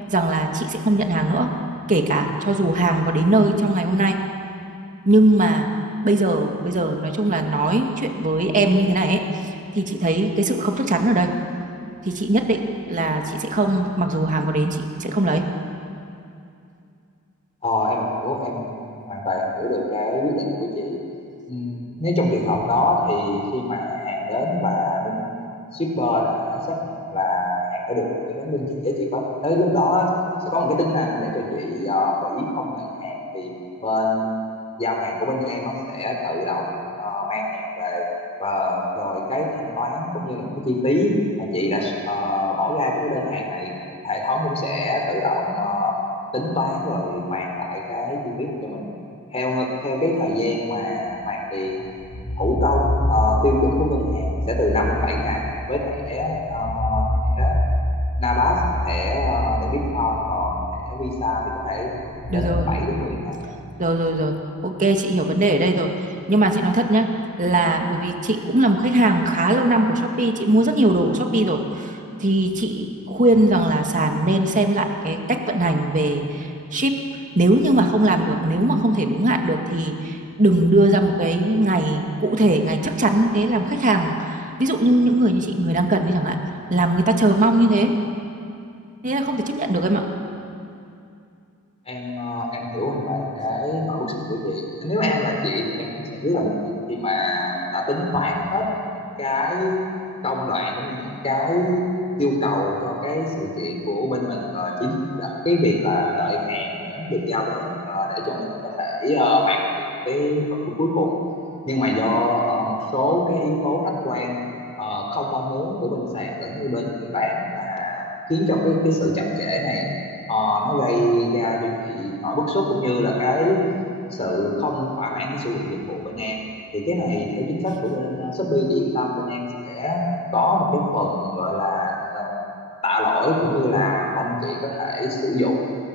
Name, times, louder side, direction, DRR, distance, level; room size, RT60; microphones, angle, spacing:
voice 1, 0.1-1.5 1.9-4.2 5.1-5.7 6.0-9.2 9.7-11.3 12.1-15.4 62.3-62.7 63.8-64.4 64.6-65.9 66.3-67.1 67.4-77.0 77.4-86.4 86.7-87.9 89.0-90.1, right 1 dB, 35° right, 4 dB, 2.3 m, -20 dB
voice 2, 17.6-21.0 21.5-30.1 30.4-33.5 33.8-34.4 34.8-38.1 38.4-43.7 44.0-46.0 46.3-48.9 49.3-51.8 52.4-57.1 57.4-57.6 58.2-61.9 62.3-63.4 91.9-99.8 100.2-101.9 102.2-111.1 111.6-114.4 114.8-119.9 120.3-123.6 124.1-126.4 126.7-130.0 130.3-132.4 132.8-135.5, left 1 dB, 30° left, 1 dB, 4.5 m, -24 dB
sound 1, 51.6-62.6, left 1 dB, 65° left, 5.0 m, -26 dB
29.5 x 22.0 x 7.2 m, 2.5 s
head